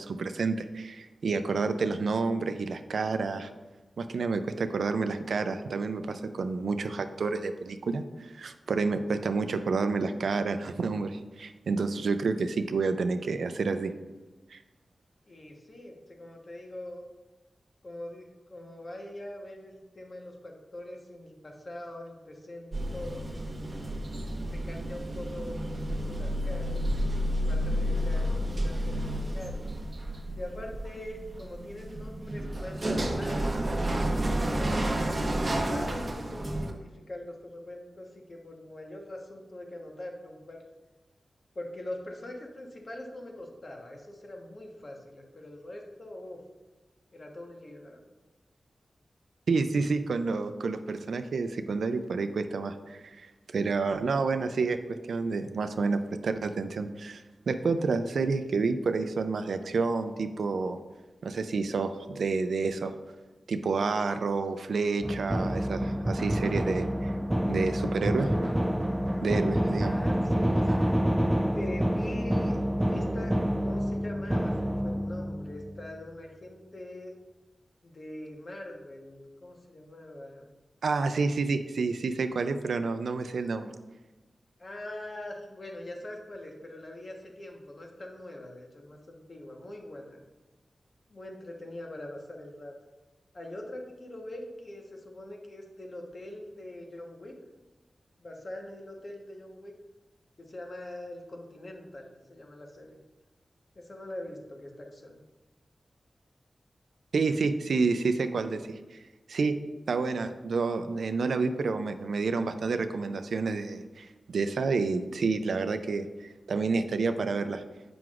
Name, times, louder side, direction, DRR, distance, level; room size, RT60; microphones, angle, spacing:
voice 1, 0.0-3.5 4.0-13.9 14.5-14.6 49.5-60.8 61.2-62.9 63.5-67.1 67.5-68.3 69.2-69.9 80.8-83.7 107.1-109.0 109.3-109.5 109.9-117.6, right 4 dB, 90° right, 8 dB, 0.4 m, -29 dB
voice 2, 15.2-17.0 17.8-23.3 24.5-26.8 27.3-29.7 30.3-40.6 41.5-46.4 47.1-48.0 69.8-71.0 71.5-73.3 73.6-77.1 77.8-80.5 84.6-90.2 91.1-92.7 93.3-97.3 98.2-99.7 100.4-103.0 103.7-105.2, left 1 dB, 50° left, 1 dB, 1.2 m, -43 dB
sound 1, 22.7-36.7, equal, 40° right, 0.9 m, -31 dB
sound 2, 65.0-76.0, equal, 10° right, 0.3 m, -28 dB
7.6 x 5.9 x 2.4 m, 1.1 s
wide cardioid pair, 75°, 0 cm